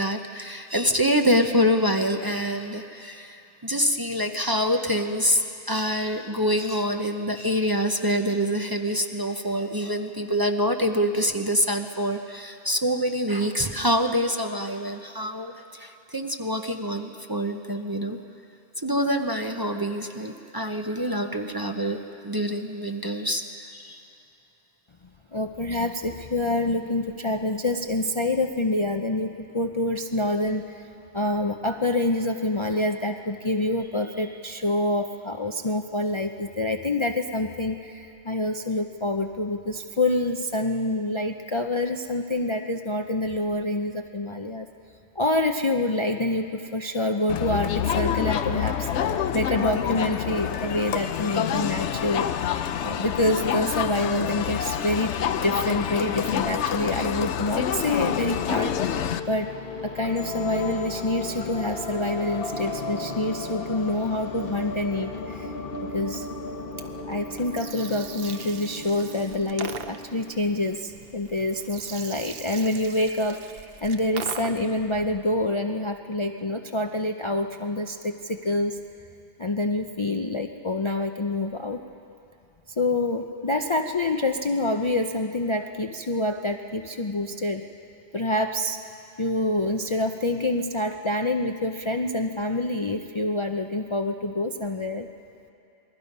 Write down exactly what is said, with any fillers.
that and stay there for a while and just see like how things are going on in the areas where there is a heavy snowfall. Even people are not able to see the sun for so many weeks, how they survive and how things working on for them, you know. So those are my hobbies. Like I really love to travel during winters. Uh, perhaps if you are looking to travel just inside of India, then you could go towards northern um, upper ranges of Himalayas. That would give you a perfect show of how snowfall life is there. I think that is something I also look forward to because full sunlight cover is something that is not in the lower ranges of Himalayas. Or if you would like, then you could for sure go to Arctic Circle and perhaps make a documentary the way that the nature natural uh, because the survival then gets very different, very different actually. I would not say very hard, but a kind of survival which needs you to have survival instincts, which needs you to know how to hunt and eat. Because I've seen couple of documentaries which shows that the life actually changes when there is no sunlight, and when you wake up and there is sun even by the door, and you have to like you know throttle it out from the stick sickles, and then you feel like oh now I can move out. So that's actually an interesting hobby or something that keeps you up, that keeps you boosted. Perhaps you, instead of thinking, start planning with your friends and family if you are looking forward to go somewhere.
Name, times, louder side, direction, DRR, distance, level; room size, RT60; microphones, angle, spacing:
voice 1, 0.0-18.2 18.8-23.4 23.7-24.0, equal, 20° right, 4 dB, 0.8 m, -26 dB
voice 2, 25.3-30.9 31.1-44.7 45.2-52.3 52.8-58.8 59.3-59.5 59.8-65.5 65.9-66.3 67.1-73.5 73.8-78.8 79.4-81.8 82.8-87.6 88.1-88.8 89.2-95.1, left 2 dB, 35° left, 4 dB, 0.6 m, -27 dB
Crowd, 47.3-59.2, left 9 dB, 80° left, 1.0 m, -27 dB
sound 1, 57.9-70.9, left 3 dB, 55° left, 1.3 m, -35 dB
Gurgling, 67.3-74.8, right 6 dB, 60° right, 1.1 m, -40 dB
27.5 x 20.5 x 5.4 m, 2.7 s
omnidirectional pair, 1.2 m